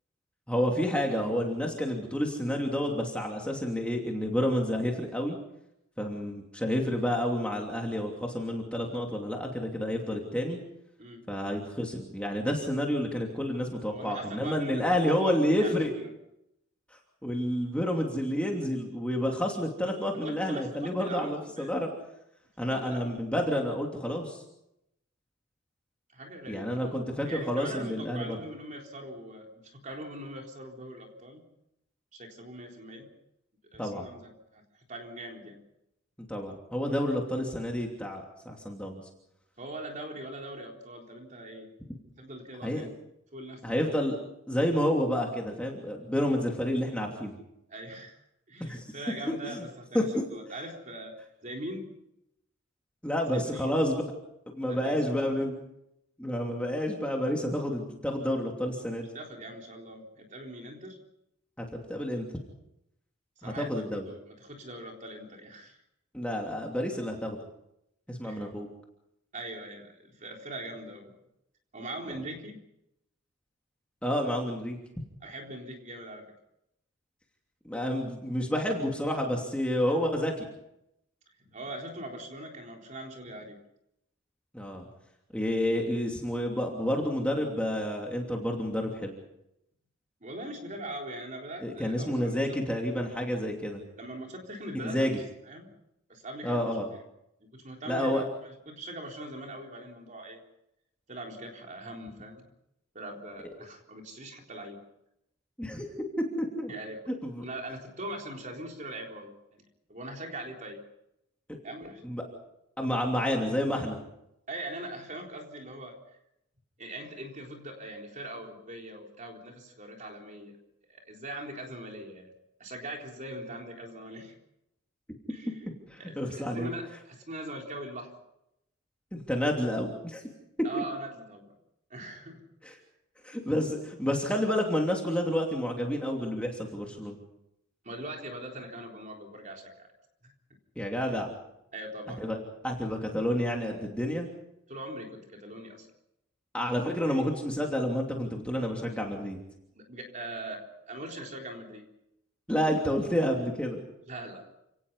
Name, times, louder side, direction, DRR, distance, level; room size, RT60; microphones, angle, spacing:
voice 1, 0.5-5.4 6.0-10.6 11.3-15.9 17.2-21.9 22.6-24.4 26.5-28.4 33.8-34.1 36.2-39.0 42.6-42.8 43.6-44.2 44.5-47.3 48.6-48.9 49.3-49.6 49.9-50.0 53.0-54.0 54.5-55.6 56.2-59.1 61.6-62.3 63.4-64.1 66.1-67.4 68.1-68.7 74.0-74.8 77.6-80.5 84.5-84.8 85.3-89.1 91.6-93.8 94.7-95.2 96.4-96.9 97.9-98.2 105.6-105.9 106.4-106.7 107.2-107.4 112.0-112.2 112.8-114.0 125.9-126.7 129.1-130.2 132.6-132.7 133.2-137.2 140.8-141.3 142.2-142.4 142.6-144.3 146.5-149.4 152.5-153.8, equal, 5° left, 0 dB, 2.9 m, -29 dB
voice 2, 13.9-14.8 15.2-16.1 20.2-21.8 22.7-23.2 26.1-31.4 32.1-33.1 33.7-34.6 34.9-35.6 39.6-41.7 42.2-42.9 43.3-43.9 47.7-51.9 53.2-53.7 54.7-55.4 59.1-61.0 63.4-65.8 68.2-68.5 69.3-71.1 71.7-72.6 75.2-76.3 81.5-83.6 90.2-92.4 94.0-95.7 96.1-96.7 97.5-100.4 101.1-102.5 102.9-104.8 106.7-107.0 107.4-109.6 109.9-110.8 111.6-112.0 114.5-116.0 116.8-120.5 120.9-122.3 122.6-124.3 125.3-125.6 126.0-128.1 130.6-131.5 131.9-132.4 137.8-139.9 140.2-140.3 141.7-142.3 144.7-145.9 147.1-147.2 149.7-151.9 154.0-154.5, right 1 dB, 35° right, 1 dB, 3.9 m, -41 dB
30.0 x 18.0 x 5.6 m, 0.81 s
head